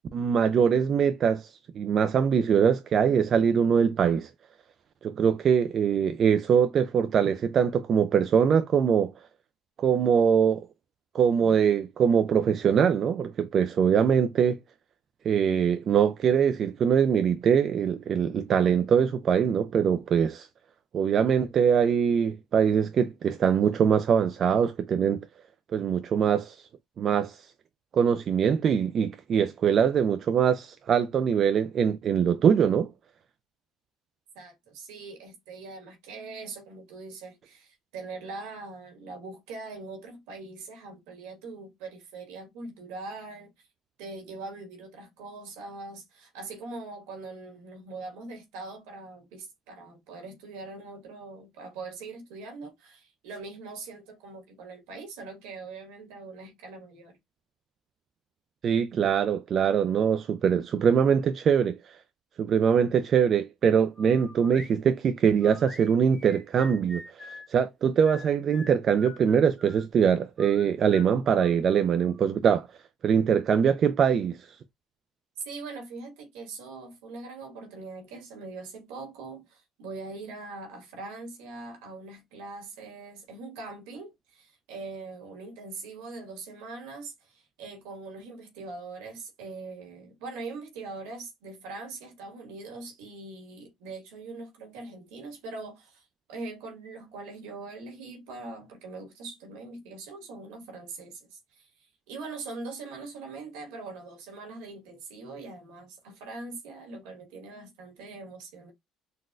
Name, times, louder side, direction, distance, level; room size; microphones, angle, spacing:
voice 1, 0.1-4.3 5.0-9.1 9.8-10.7 11.1-14.6 15.2-20.5 20.9-25.2 25.7-26.6 27.0-27.5 27.9-32.9 58.6-62.0 62.4-72.7 73.0-74.5, right 7 dB, 45° right, 0.3 m, -23 dB
voice 2, 34.3-43.7 44.0-57.2 75.4-108.7, right 3 dB, 85° right, 1.5 m, -42 dB
sound 1, 63.9-64.8 65.4-67.5 68.0-69.9 70.4-72.2, left 2 dB, ahead, 0.8 m, -46 dB
3.9 x 2.1 x 2.5 m
supercardioid pair, 100°, 0 cm